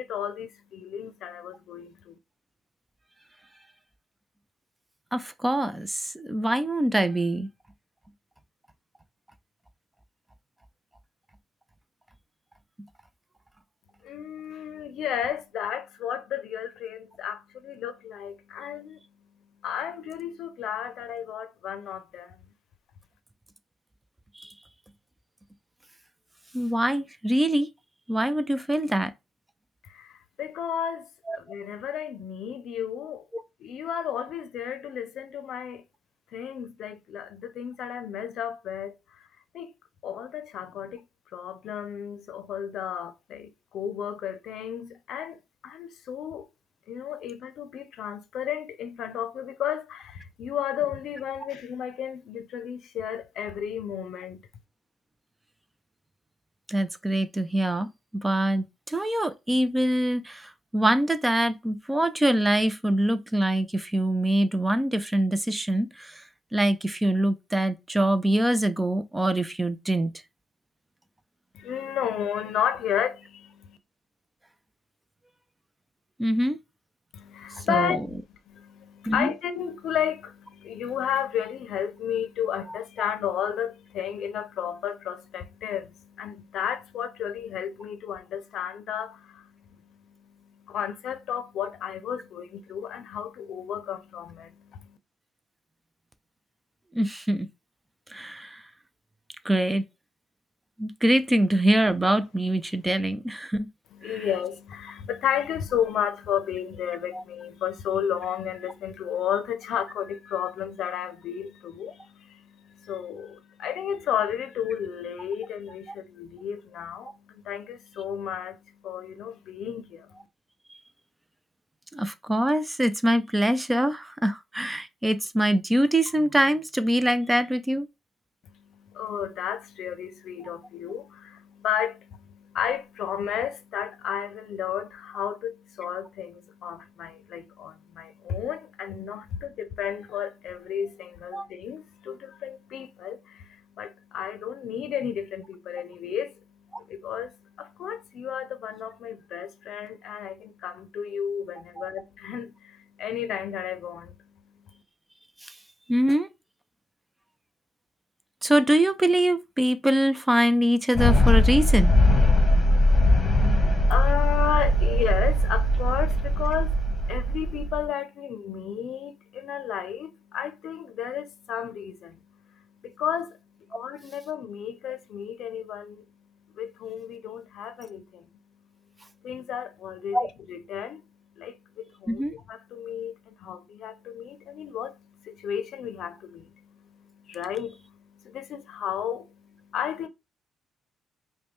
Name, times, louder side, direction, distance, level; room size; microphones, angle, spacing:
voice 1, 0.0-2.2 14.0-22.5 29.8-31.1 31.3-33.2 33.6-35.8 36.3-39.0 39.5-39.7 40.0-41.0 41.3-46.5 46.9-54.4 71.5-73.8 77.1-78.0 78.3-95.0 103.9-120.3 128.4-154.8 163.9-180.2 180.5-182.2 182.5-190.1, left 9 dB, 75° left, 0.6 m, -33 dB
voice 2, 5.1-7.5 24.4-24.5 26.5-27.7 28.1-29.1 31.3-31.4 33.3-33.4 56.7-57.9 58.2-66.2 66.5-70.1 76.2-76.6 77.7-78.0 79.1-79.3 96.9-97.5 98.1-98.6 99.4-99.8 100.8-103.7 104.0-104.1 107.1-107.2 121.9-127.9 141.3-141.5 151.8-151.9 155.4-155.5 155.9-156.3 158.4-161.9 180.1-180.3 182.1-182.3, right 1 dB, 15° right, 0.5 m, -24 dB
sound 1, 161.0-167.8, left 1 dB, 30° left, 1.1 m, -20 dB
5.1 x 2.2 x 3.0 m
cardioid pair, 90°, 0 cm